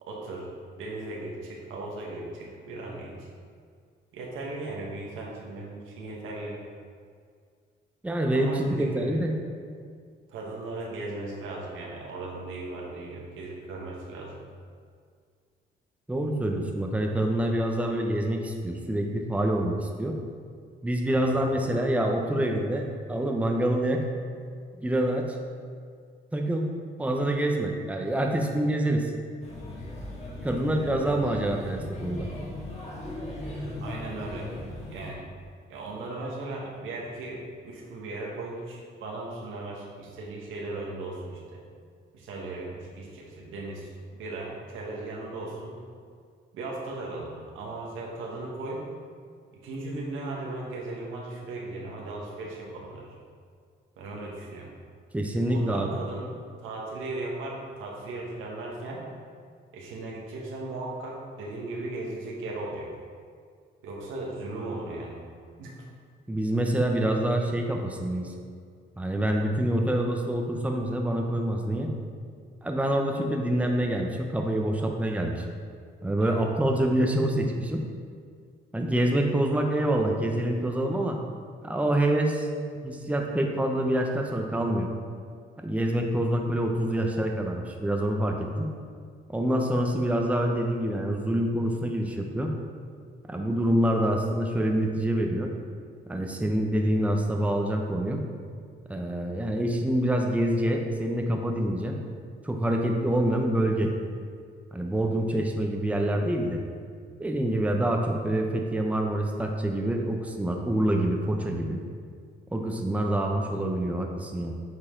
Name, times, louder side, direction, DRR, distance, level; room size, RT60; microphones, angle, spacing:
voice 1, 0.0-3.3 4.1-6.6 8.3-9.2 10.3-14.3 21.1-21.4 33.8-34.5 34.9-35.2 35.7-41.4 42.1-45.7 46.5-48.8 49.6-53.1 54.0-54.7 55.5-56.3 56.6-59.0 59.7-62.9 63.8-65.2 65.6-65.8 76.2-76.5, right 2 dB, 85° right, -2 dB, 1.5 m, -37 dB
voice 2, 8.0-9.3 16.1-20.2 20.8-24.0 24.8-25.3 26.3-26.7 27.0-29.1 30.4-32.3 55.1-55.9 66.3-68.3 69.0-71.9 72.6-75.4 76.0-77.8 78.7-81.2 81.6-82.5 82.8-84.9 85.6-88.7 89.3-92.5 93.3-95.5 96.1-98.2 98.9-102.0 102.4-103.9 104.7-106.6 107.2-111.8 112.5-114.5, right 1 dB, 5° right, 2 dB, 0.8 m, -26 dB
Male speech man speaking / Child speech kid speaking / Chatter, 29.4-35.1, left 1 dB, 35° left, 1.9 m, -38 dB
8.5 x 4.7 x 3.8 m, 2.1 s
cardioid pair, 90°, 20 cm